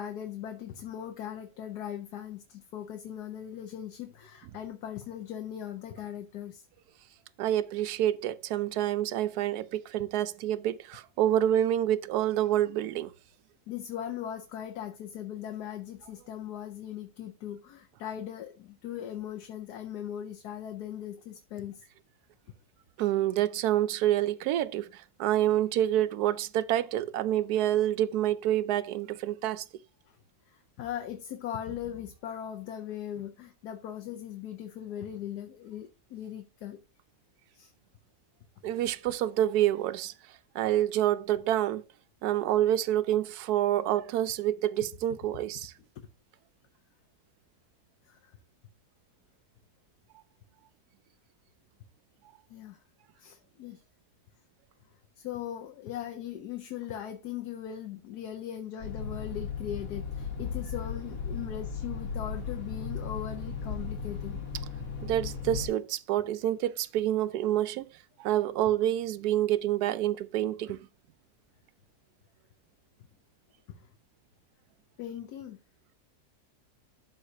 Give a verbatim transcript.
targets, but it's more character drive fans, focusing on the relationship and personal journey of the characters. I appreciate that. Sometimes I find epic fantasy a bit overwhelming with all the world building. This one was quite accessible. The magic system was unique too, tied uh, to emotions and memories rather than just the spells. Mm, that sounds really creative. I am intrigued. What's the title? Uh, maybe I'll dip my toe back into fantasy. Uh, it's called a Whisper of the Wave. The process is beautiful, very lyri- lyrical. Whispers of the Weavers. I'll jot that down. I'm always looking for authors with a distinct voice. Yeah. Yes. So yeah, you, you should. I think you will really enjoy the world it created. It is so immersive without being overly complicated. That's the sweet spot, isn't it? Speaking of emotion, I've always been getting back into painting. Painting.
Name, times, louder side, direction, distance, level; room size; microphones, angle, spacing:
voice 1, 0.0-6.6 13.7-21.9 30.1-30.2 30.5-36.8 37.5-37.7 48.1-48.3 52.5-52.8 53.2-53.8 55.2-64.4 73.7-73.9 75.0-75.6, left 10 dB, 90° left, 1.3 m, -39 dB
voice 2, 7.4-13.1 23.0-24.9 25.2-29.6 38.6-40.1 40.6-41.8 42.2-45.7 65.0-67.9 68.2-70.8, right 12 dB, 80° right, 1.1 m, -27 dB
sound 1, 58.8-65.7, left 5 dB, 60° left, 2.3 m, -36 dB
12.5 x 4.1 x 2.7 m
omnidirectional pair, 1.6 m